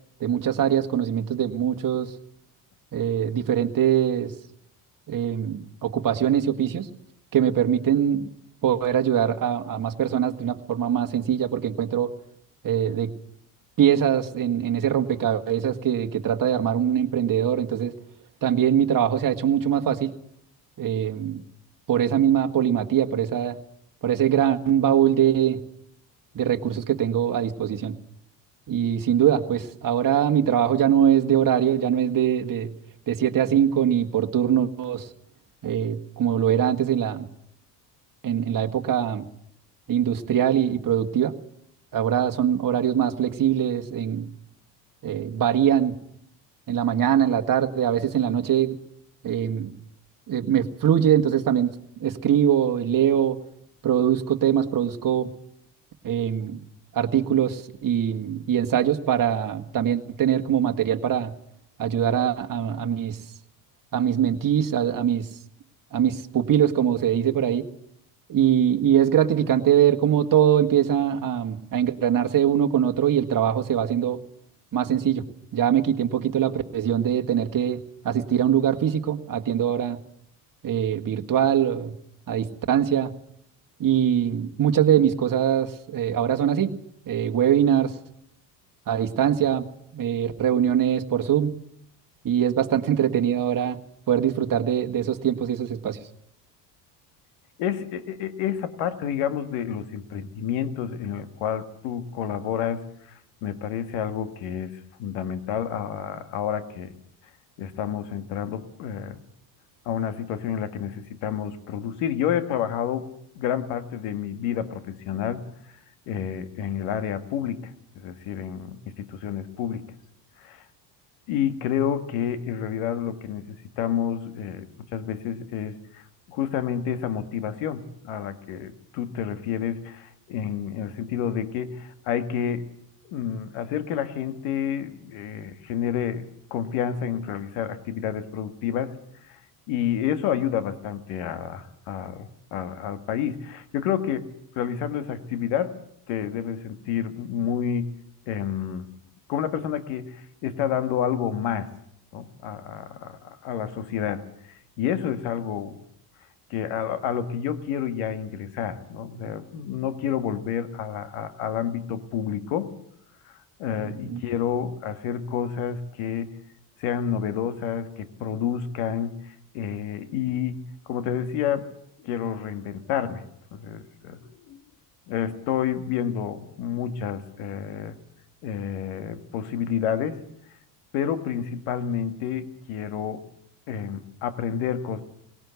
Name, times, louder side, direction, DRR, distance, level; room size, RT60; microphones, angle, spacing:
voice 1, 0.2-2.1 2.9-4.3 5.1-6.9 7.3-8.3 8.6-12.1 12.6-13.1 13.8-17.9 18.4-20.1 20.8-21.4 21.9-23.6 24.0-25.6 26.3-27.9 28.7-32.7 33.1-35.1 35.6-37.3 38.2-39.3 39.9-41.3 41.9-44.3 45.0-45.9 46.7-48.8 49.2-49.7 50.3-51.7 52.0-53.4 53.8-55.3 56.0-56.6 56.9-61.3 61.8-63.2 63.9-65.3 65.9-67.6 68.3-74.2 74.7-75.2 75.5-77.8 78.0-80.0 80.6-81.9 82.3-83.1 83.8-86.7 87.1-87.9 88.9-89.7 89.9-91.5 92.2-93.8 94.1-96.0 163.8-164.2, right 9 dB, 40° right, 5 dB, 1.8 m, -22 dB
voice 2, 97.6-106.9 107.6-109.2 109.9-113.1 113.4-115.4 116.1-117.6 118.0-119.8 120.4-120.7 121.3-124.7 124.9-132.6 133.0-138.9 139.3-139.4 139.7-144.2 144.6-145.7 146.1-147.9 148.3-148.9 149.3-151.7 152.1-154.2 154.8-155.8 156.5-162.7 163.3-166.3 166.8-171.7 172.0-173.2 173.5-174.6 175.1-178.0 178.4-180.2 180.9-183.2 183.7-185.0, left 9 dB, 75° left, 10 dB, 2.0 m, -29 dB
19.0 x 18.0 x 8.3 m, 0.70 s
supercardioid pair, 85°, 50 cm